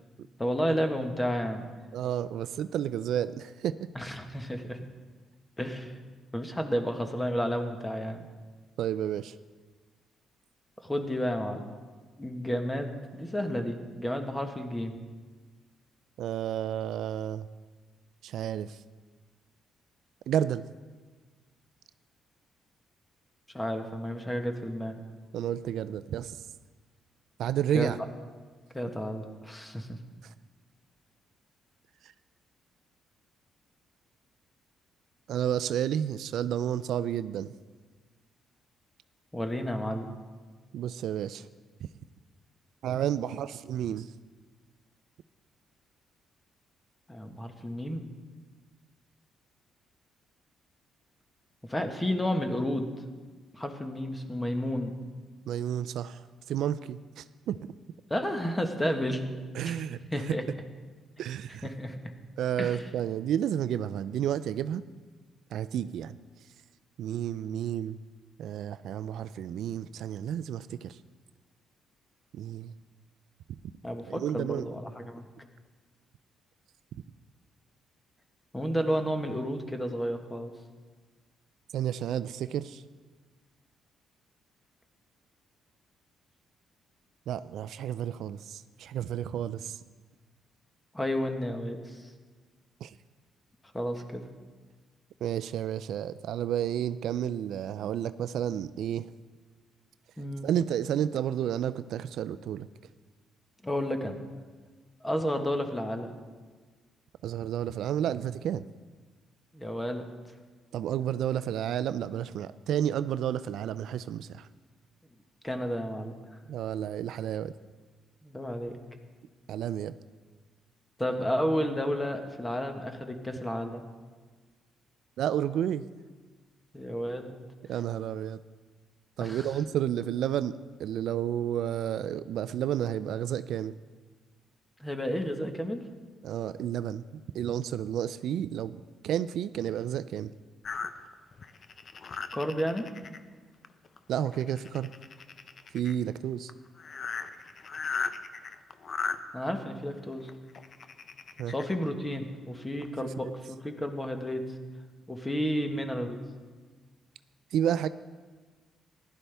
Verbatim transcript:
طب والله لعبة ممتعة يعني. اه بس انت اللي كسبان. مفيش حد يبقى خسران يقول عليها ممتعة يعني. طيب يا باشا. خد دي بقى يا معلم. جماد، دي سهلة دي، جماد بحرف الجيم. آه مش عارف. جردل. مش عارف، انا مفيش حاجة جت في دماغي. انا قلت جردل، يس. تعادل كده رجع. تع- كده تعادل. انا بقى سؤالي، السؤال ده عموما صعب جدا. ورينا يا معلم. بص يا باشا، حيوان بحرف الميم. أيوة، بحرف الميم. وفي في نوع من القرود بحرف الميم اسمه ميمون. ميمون صح، في مونكي. لا استقبل. آه ثانية دي لازم اجيبها بقى، اديني وقت اجيبها. هتيجي يعني. ميم ميم. آه حيوان بحرف الميم، ثانية لازم افتكر. ميم. انا ميمون بفكر ده برضو لون. على حاجة معاك. ميمون ده اللي هو نوع من القرود كده صغير خالص. ثانية عشان انا بفتكر. لا لا، مفيش حاجة في بالي خالص، مفيش حاجة في بالي خالص. ايوه يا ريس. خلاص كده. ماشي يا باشا، تعالى بقى ايه نكمل. آه، هقول لك مثلا ايه. اسألني انت، مم. اسألني انت برضو، انا كنت اخر سؤال قلته لك. اقول لك انا، اصغر دولة في العالم. اصغر دولة في العالم، لا الفاتيكان. يا ولد. طب اكبر دولة في العالم، لا بلاش من العالم. تاني اكبر دولة في العالم من حيث المساحة. كندا يا معلم. ولا ايه الحلاوة دي. ده عليك. عالمي يا ابني. طب اول دولة في العالم اخذت كاس العالم. لا اوروجواي. يا ولد. يا نهار ابيض. طب ايه العنصر اللي في اللبن اللي لو آه، بقى في اللبن هيبقى غذاء كامل؟ هيبقى ايه غذاء كامل؟ اه اللبن. ايه العنصر اللي ناقص فيه، لو كان فيه كان يبقى غذاء كامل؟ كارب يعني. لا هو كده كده في كارب، في لاكتوز. انا عارف ان في لاكتوز. ها. بس هو في بروتين وفي في كربو فات. وفي كربوهيدرات وفي مينرالز. في بقى حاجة.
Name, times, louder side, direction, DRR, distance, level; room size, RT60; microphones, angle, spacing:
voice 1, 0.4-1.6 3.9-4.8 5.6-6.0 6.3-8.3 10.8-11.6 12.2-15.0 23.5-25.0 27.7-27.9 28.7-29.9 39.3-40.1 47.1-48.0 51.7-52.9 53.5-54.9 58.1-59.2 59.6-59.8 60.1-60.4 61.6-61.9 62.6-62.8 73.8-75.2 78.5-80.5 90.9-92.1 93.7-94.2 100.2-100.5 103.6-104.2 105.0-106.1 109.5-110.0 115.4-116.1 118.2-118.8 121.0-123.8 126.7-127.4 129.2-129.4 134.8-135.8 142.3-142.9 149.3-150.3 151.5-154.4 155.1-156.2, equal, 10° left, 5 dB, 1.3 m, -31 dB
voice 2, 1.9-3.8 8.8-9.4 16.2-17.5 18.2-18.8 20.3-20.7 25.3-26.5 27.4-28.0 30.2-30.3 32.0-32.1 35.3-37.5 40.7-41.5 42.8-44.1 55.5-57.7 59.5-60.4 61.2-61.7 62.4-64.8 65.5-66.2 67.0-68.0 68.4-71.0 72.3-72.7 73.5-73.6 74.1-74.7 81.7-82.8 87.3-89.8 92.8-92.9 95.2-99.1 100.4-102.7 107.2-108.7 110.7-114.5 116.5-117.5 119.5-119.9 125.2-125.9 127.6-128.4 129.2-133.7 136.2-138.8 139.0-140.3 144.1-144.9 145.7-146.5 151.4-151.5 153.0-153.1 157.5-157.9, right 10 dB, 75° right, 14 dB, 0.3 m, -31 dB
sound 1, 140.6-143.2 143.6-144.0 144.3-145.9 146.5-146.6 146.8-149.2 150.2-151.7 152.3-152.4 152.8-152.9, left 5 dB, 45° left, 0.6 m, -37 dB
15.5 x 11.5 x 3.4 m, 1.4 s
cardioid pair, 90°, 0 cm